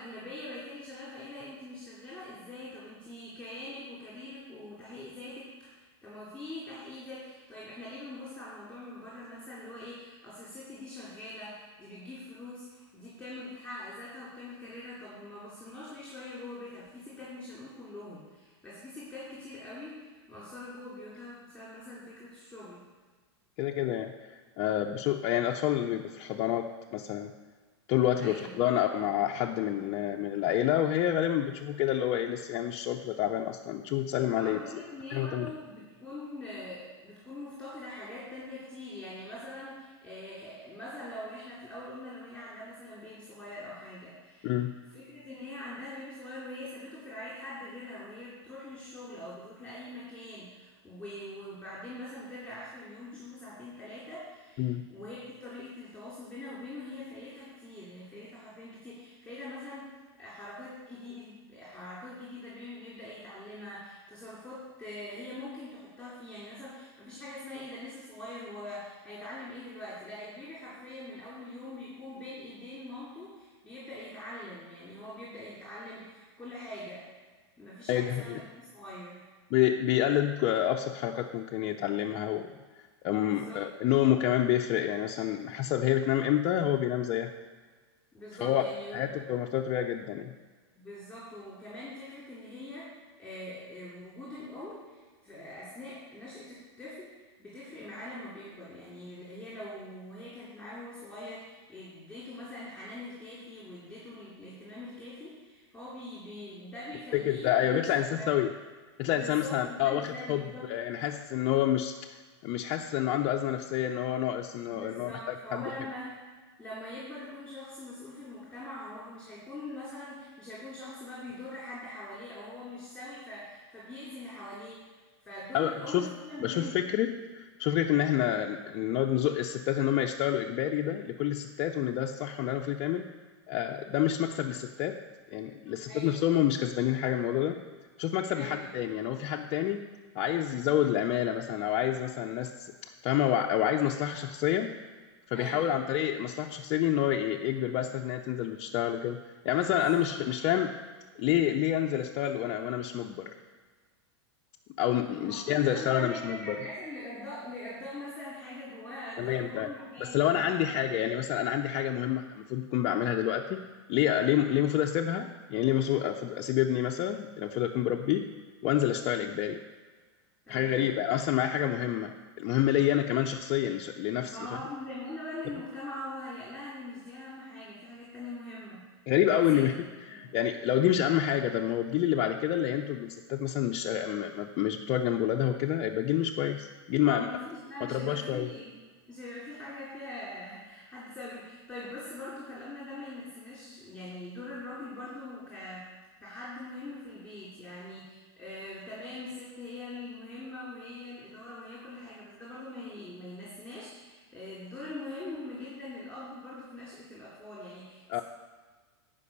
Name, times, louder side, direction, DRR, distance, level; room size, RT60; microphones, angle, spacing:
voice 1, 0.0-22.8 28.2-28.6 34.4-44.5 44.9-59.9 60.2-77.0 77.6-79.2 83.1-83.6 88.1-89.2 90.7-92.9 93.2-97.1 97.4-108.3 109.1-110.7 114.7-116.2 116.6-124.8 125.2-126.8 135.7-136.2 138.3-138.7 145.3-145.8 149.6-150.1 155.2-161.2 170.4-171.0 172.7-172.8 174.3-178.8 179.2-179.6 180.1-180.3 187.0-188.7 189.1-195.9 196.2-208.2, left 2 dB, 5° left, -8 dB, 2.9 m, -43 dB
voice 2, 23.6-27.3 27.9-34.6 35.1-35.5 44.4-44.7 54.6-54.8 77.9-78.4 79.5-82.5 83.0-87.3 88.4-88.6 88.9-90.3 107.1-108.5 109.0-110.4 110.7-111.9 112.4-115.6 125.5-126.1 126.4-133.0 133.5-135.0 135.3-137.6 138.0-139.8 140.2-142.7 143.0-144.7 145.3-149.2 149.4-150.8 151.2-153.3 154.8-156.6 159.2-159.7 160.0-163.6 163.9-168.3 168.6-169.6 170.5-174.4 179.1-179.8 180.1-187.3 187.9-188.5 208.1-208.2, left 12 dB, 45° left, 1 dB, 0.5 m, -28 dB
9.7 x 5.2 x 5.4 m, 1.4 s
hypercardioid pair, 120°, 14 cm